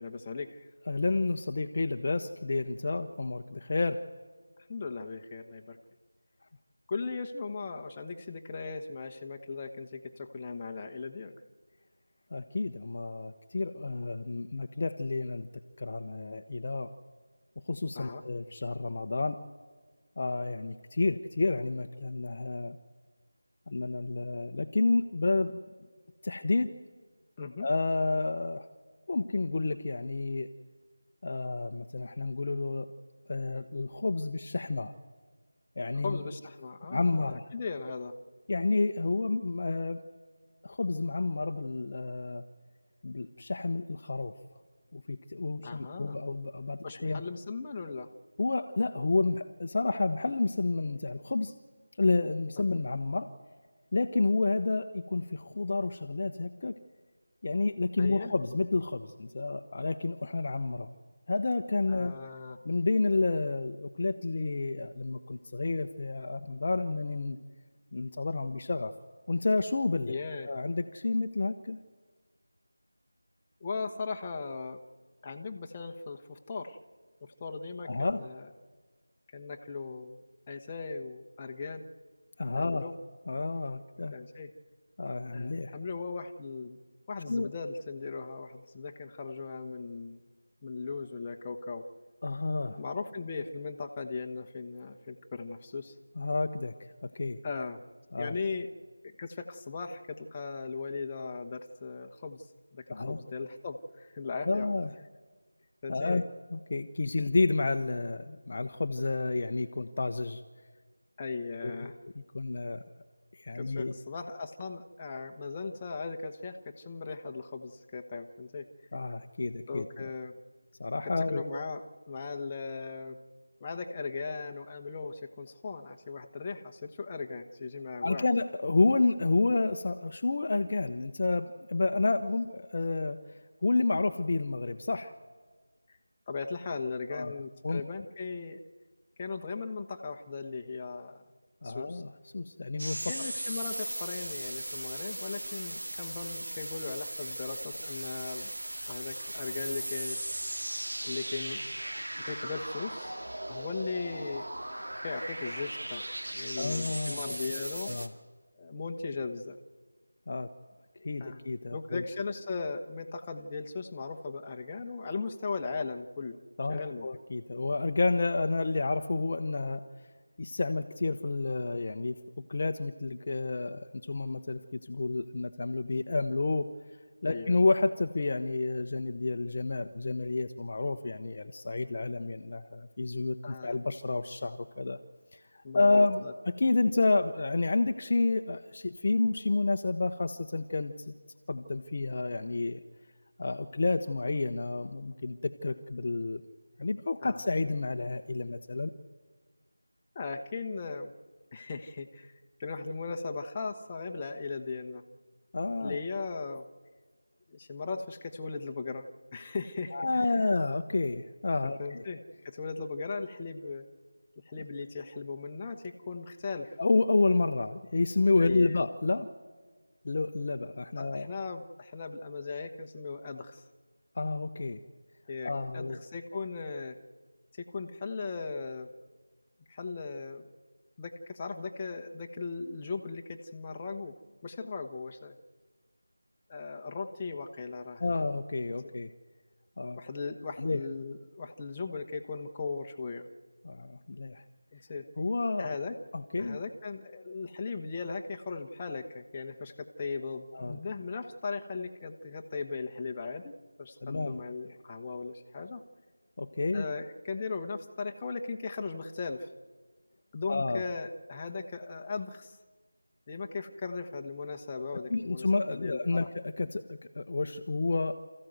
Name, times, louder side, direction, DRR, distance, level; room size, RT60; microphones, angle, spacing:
voice 1, 0.0-0.7 4.7-5.8 6.9-11.3 17.9-18.2 27.4-27.7 36.0-38.1 45.6-46.2 46.8-48.1 52.7-52.8 58.0-58.3 61.9-62.6 70.1-70.5 73.6-74.8 75.2-76.8 77.2-78.5 79.3-80.2 80.5-81.8 82.5-82.9 84.1-84.5 85.3-86.8 87.1-90.2 90.6-91.8 92.8-95.9 97.4-97.8 98.2-98.7 99.0-102.4 102.7-104.7 105.8-106.2 111.2-111.9 113.5-118.7 119.7-120.3 121.2-123.2 123.6-128.3 136.3-138.6 139.2-141.2 141.6-142.0 143.1-148.5 148.9-150.2 151.0-151.6 152.2-153.2 153.5-154.5 155.0-156.0 156.3-157.9 158.6-159.6 161.2-161.4 161.7-166.4 166.7-167.1 177.2-177.6 183.4-183.8 185.6-186.3 197.2-197.4 200.1-201.1 201.5-202.3 202.6-205.0 205.8-206.6 207.5-209.0 209.3-210.3 211.8-213.8 214.5-216.8 218.4-218.8 221.0-223.6 225.3-227.0 227.7-228.9 229.7-230.4 231.0-234.2 234.4-235.3 236.5-238.0 240.0-243.2 244.7-245.0 245.6-245.9 246.4-255.8 256.7-259.5 260.3-262.6 263.3-266.3, left 4 dB, 20° left, 3 dB, 1.1 m, -38 dB
voice 2, 0.9-4.0 12.3-15.5 15.8-16.9 17.7-19.4 20.2-22.8 23.7-25.6 26.2-26.7 27.6-28.7 29.1-30.5 31.2-32.9 33.3-34.9 35.8-36.2 36.9-37.5 38.5-40.0 40.6-42.4 43.0-44.3 44.9-47.2 48.4-51.5 52.0-53.3 53.9-56.8 57.4-60.9 61.3-62.1 62.6-67.4 67.9-68.9 69.3-70.1 70.4-71.8 77.8-78.2 82.4-82.9 83.3-84.1 85.0-85.7 87.3-87.5 92.2-92.8 96.2-96.7 97.0-97.4 98.1-98.4 102.9-103.2 104.4-104.9 105.9-106.2 106.5-110.4 111.6-111.9 112.3-112.8 113.4-113.9 118.9-120.1 120.8-121.4 128.0-133.2 133.6-135.1 137.1-137.3 137.6-137.8 141.6-142.1 142.3-143.1 156.6-157.2 157.9-158.1 160.3-160.5 161.0-162.0 166.6-169.8 170.4-172.2 172.5-176.7 177.2-185.0 185.3-186.2 186.5-191.1 191.5-192.8 193.4-196.4 196.8-198.9 205.5-206.0 209.9-212.0 216.8-219.3 220.0-221.3 224.2-224.8 225.4-226.0 238.0-239.1 239.8-240.0 240.6-240.8 243.6-244.4 245.2-245.8 246.1-246.6 250.5-250.8 254.0-254.4 256.4-256.9 260.5-260.8 265.1-268.3, left 3 dB, 40° left, 7 dB, 0.9 m, -30 dB
sound 1, 142.8-158.1, right 1 dB, 70° right, 2.2 m, -38 dB
28.5 x 14.5 x 8.0 m, 1.4 s
figure-of-eight pair, 170°, 0 cm